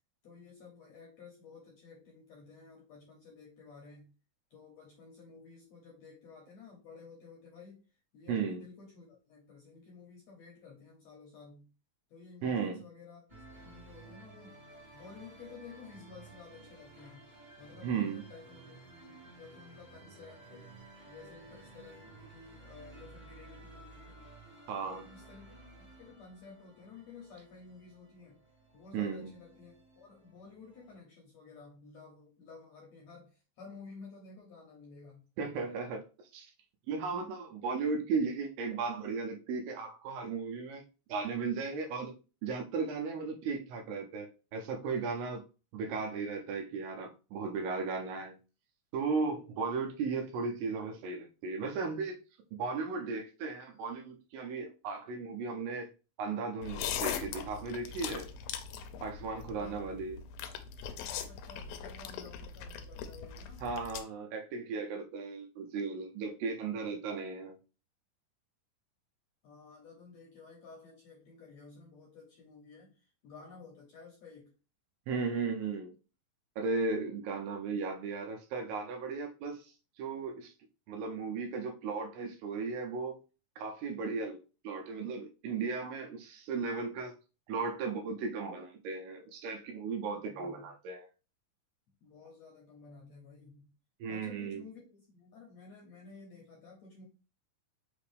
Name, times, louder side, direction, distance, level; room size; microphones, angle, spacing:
voice 1, 0.2-4.1 4.5-7.8 8.1-11.7 12.1-13.2 13.6-14.6 14.9-17.3 17.6-20.7 21.1-24.3 24.8-28.4 28.7-35.3 35.5-35.7 59.4-60.0 60.9-63.7 69.4-74.5 90.3-90.7 92.0-93.7 94.1-97.0, left 4 dB, 65° left, 1.8 m, -53 dB
voice 2, 8.3-8.6 12.4-12.8 17.8-18.2 24.7-25.1 28.9-29.3 35.4-36.5 36.9-42.2 42.4-45.4 45.7-48.4 48.9-52.2 52.5-55.9 56.2-58.3 59.0-60.2 63.6-67.6 75.1-75.9 76.6-80.5 80.9-83.2 83.6-87.2 87.5-91.1 94.0-94.6, right 4 dB, 80° right, 2.3 m, -36 dB
sound 1, 13.3-31.0, right 2 dB, 20° right, 1.3 m, -55 dB
sound 2, 56.6-64.0, left 8 dB, 90° left, 2.4 m, -40 dB
5.6 x 2.5 x 3.3 m
omnidirectional pair, 4.1 m